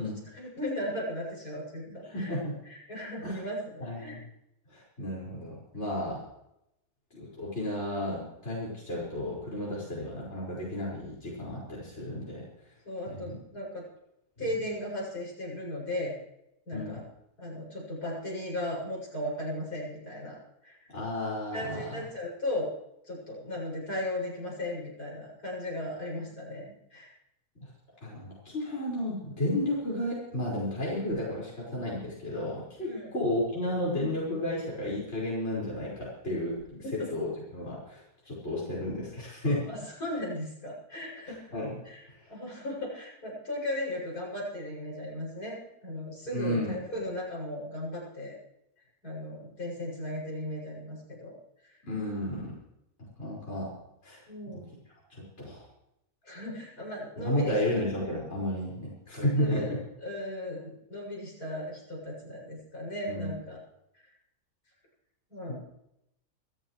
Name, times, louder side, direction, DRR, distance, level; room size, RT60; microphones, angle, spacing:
voice 1, 0.0-2.3 2.7-4.2 6.0-6.2 9.7-9.9 12.8-13.9 14.4-16.1 16.7-17.0 17.4-20.9 21.5-22.7 23.1-27.1 32.8-33.1 36.8-37.1 39.7-41.6 41.8-42.0 42.3-45.6 45.8-48.4 49.0-51.4 51.6-51.8 54.3-54.7 56.2-57.8 59.4-59.7 60.0-63.6 65.3-65.6, left 1 dB, 70° left, -3 dB, 8.0 m, -36 dB
voice 2, 2.0-2.5 3.2-3.4 3.8-4.2 4.7-6.2 7.1-12.4 13.1-13.4 14.4-14.5 16.7-17.0 20.9-22.0 27.6-27.7 28.0-39.6 41.3-41.7 46.3-46.8 51.8-52.6 53.0-53.7 54.0-54.2 55.1-55.6 57.2-59.8 63.1-63.4 65.5-65.6, left 1 dB, 45° left, -5 dB, 5.9 m, -32 dB
26.0 x 14.5 x 3.3 m, 0.83 s
omnidirectional pair, 1.7 m